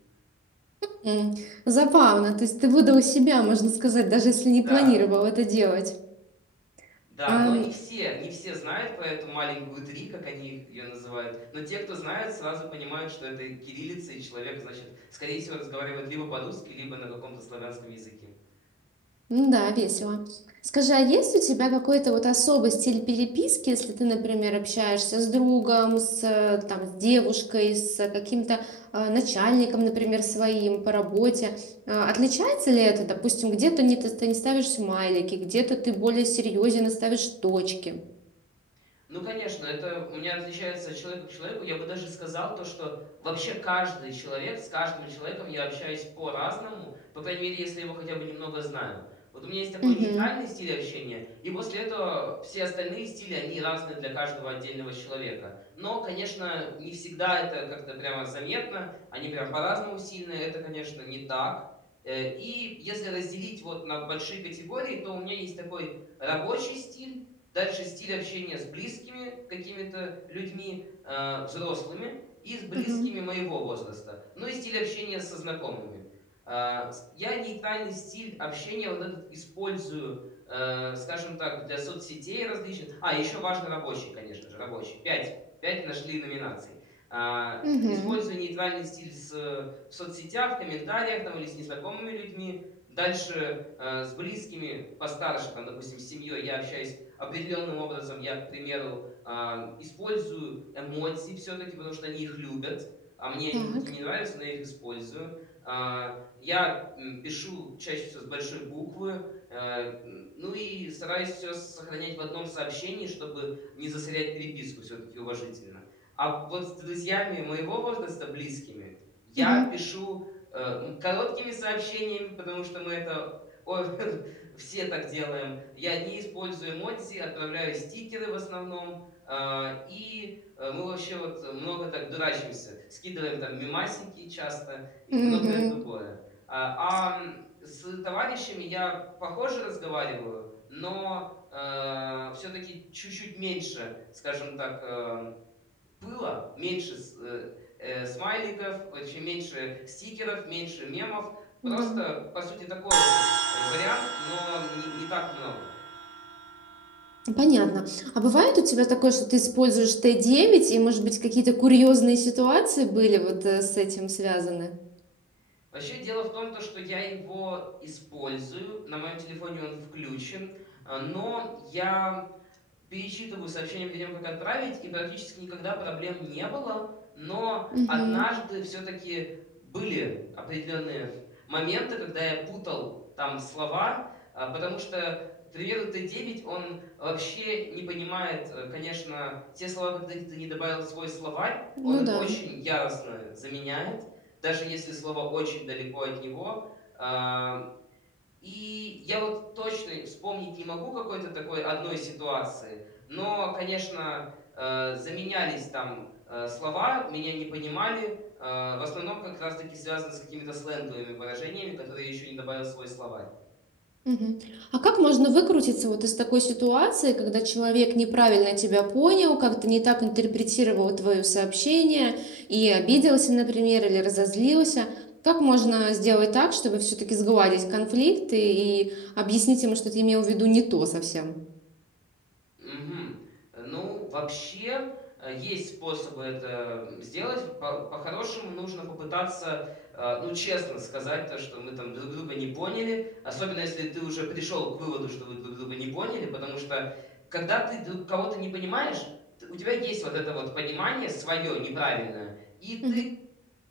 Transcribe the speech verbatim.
М, Забавно. То есть ты выдал себя, можно сказать, даже если не Да. планировал это делать. Да, но не Ам, все не все знают про эту маленькую три, как они их её называют. Но те, кто знают, сразу понимают, что это кириллица, и человек, значит, скорее всего, разговаривает либо по-русски, либо на каком-то славянском языке. м-да, весело. Скажи, а есть у тебя какой-то вот особый стиль переписки, если ты, например, общаешься с другом, с, э, там, с девушкой, с каким-то э, начальником, например, своим по работе? Э, Отличается ли это, допустим, где-то не, ты ты не ставишь смайлики, где-то ты более серьезно ставишь точки? Ну, конечно, это у меня отличается от человека к человеку. Я бы даже сказал то, что вообще каждый человек, с каждым человеком я общаюсь по-разному, по крайней мере, если я его хотя бы немного знаю. Вот у меня есть такой Мгм. нейтральный стиль общения, и после этого все остальные стили, они разные для каждого отдельного человека. Но, конечно, не всегда это как-то прямо заметно, они прям по-разному сильны, это, конечно, не так. Э, И если разделить вот на большие категории, то у меня есть такой рабочий стиль, дальше стиль общения с близкими какими-то людьми, э, взрослыми и с близкими Мгм. моего возраста. Ну и стиль общения со знакомыми. А, с я нейтральный стиль общения вот этот использую, э, скажем так, для соцсетей различных. А, еще важно рабочий, конечно же, рабочий. Пять пять нашли номинаций. А, Мгм. Использую нейтральный стиль с в соцсетях, в комментариях там или с незнакомыми людьми. Дальше, э, с близкими постарше, там, допустим, с семьей я общаюсь определенным образом. Я, к примеру, ам, использую эмодзи все-таки, потому что они их любят, а мне они хоть и Так. не нравятся, но я их использую. А, я, м, пишу чаще всего с большой буквы, э, м, ну и стараюсь все сохранять в одном сообщении, чтобы не засорять переписку все-таки уважительно. А вот с друзьями моего возраста, близкими, я Мгм. пишу, э, м, короткими сообщениями, потому что мы это о все так делаем. Я не использую эмодзи, отправляю стикеры в основном. А, и, э, мы вообще вот много так дурачимся, скидываем там мемасики часто и многое Мгм. другое. А, ам, с товарищами я похоже разговариваю, но, все таки чуть-чуть меньше, скажем так, эм, пыла, меньше с э, э, смайликов, вообще меньше стикеров, меньше мемов. Да. Просто, по сути, такой же, э, вариант, но не не так много. Понятно. А бывает у тебя такое, что ты используешь т девять, и, может быть, какие-то курьезные ситуации были вот э, с этим связаны? Вообще дело в том, то, что я его использую, на моем телефоне он включен, а, но я перечитываю сообщения перед тем, как отправить, и практически никогда проблем не было. Но Мгм. однажды все-таки были определенные моменты, когда я путал там слова, а, потому что, к примеру, т девять, он вообще не понимает, э, конечно, те слова, когда ты не добавил в свой словарь, он Ну их да. очень яростно заменяет, даже если слово очень далеко от него. А, и я вот точно вспомнить не могу какой-то такой одной ситуации, но, конечно, э, заменялись там, э, слова, меня не понимали. Э, в основном как раз таки связано с какими-то сленговыми выражениями, которые я еще не добавил в свой словарь. Мгм. А как можно выкрутиться вот из такой ситуации, когда человек неправильно тебя понял, как-то не так интерпретировал твое сообщение и обиделся, например, или разозлился? Как можно сделать так, чтобы все-таки сгладить конфликт и, и объяснить ему, что ты имел в виду не то совсем? Мгм. Ну, вообще, э, есть способы это сделать. По по-хорошему нужно попытаться, э, ну, честно сказать то, что мы там друг друга не поняли, особенно если ты уже пришел к выводу, что вы друг друга не поняли, потому что когда ты друг кого-то не понимаешь, т у тебя есть вот это вот понимание свое неправильное, и ты Мгм.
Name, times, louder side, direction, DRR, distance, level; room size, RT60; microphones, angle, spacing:
voice 1, 1.0-5.9 7.3-7.7 19.3-20.4 20.7-38.0 49.8-50.3 72.7-73.1 87.6-88.2 103.5-103.8 119.4-119.6 135.1-135.8 151.6-152.0 157.3-164.7 177.7-178.2 191.8-192.4 214.1-224.9 225.2-231.4 252.8-253.0, right 2 dB, 40° right, 5 dB, 0.7 m, -23 dB
voice 2, 4.6-5.0 7.1-18.3 39.1-42.9 43.2-49.0 49.3-55.5 55.8-58.8 59.1-61.5 62.0-65.9 66.2-67.2 67.5-70.7 71.0-72.1 72.4-76.0 76.5-80.1 80.5-85.2 85.6-86.7 87.1-89.6 89.9-92.5 92.9-93.5 93.8-96.9 97.2-99.0 99.2-102.7 103.2-105.3 105.6-106.1 106.4-109.2 109.5-115.8 116.2-118.9 119.3-120.2 120.5-123.3 123.7-128.9 129.3-130.3 130.6-132.7 133.0-134.8 135.1-136.1 136.5-140.4 140.7-141.2 141.5-143.9 144.2-145.3 146.0-147.4 147.8-152.6 152.8-153.2 153.5-155.7 165.7-172.2 172.9-176.8 177.1-179.2 179.6-182.9 183.2-191.6 191.8-193.9 194.4-196.5 197.0-197.6 198.4-199.3 199.6-202.8 203.1-204.2 204.6-208.1 208.4-213.2 232.6-233.1 233.6-238.8 239.1-249.0 249.6-252.3 252.6-253.0, left 1 dB, 20° left, -5 dB, 4.4 m, -34 dB
sound 1, 152.9-157.5, right 7 dB, 70° right, 0.6 m, -29 dB
9.7 x 4.1 x 7.5 m, 0.78 s
head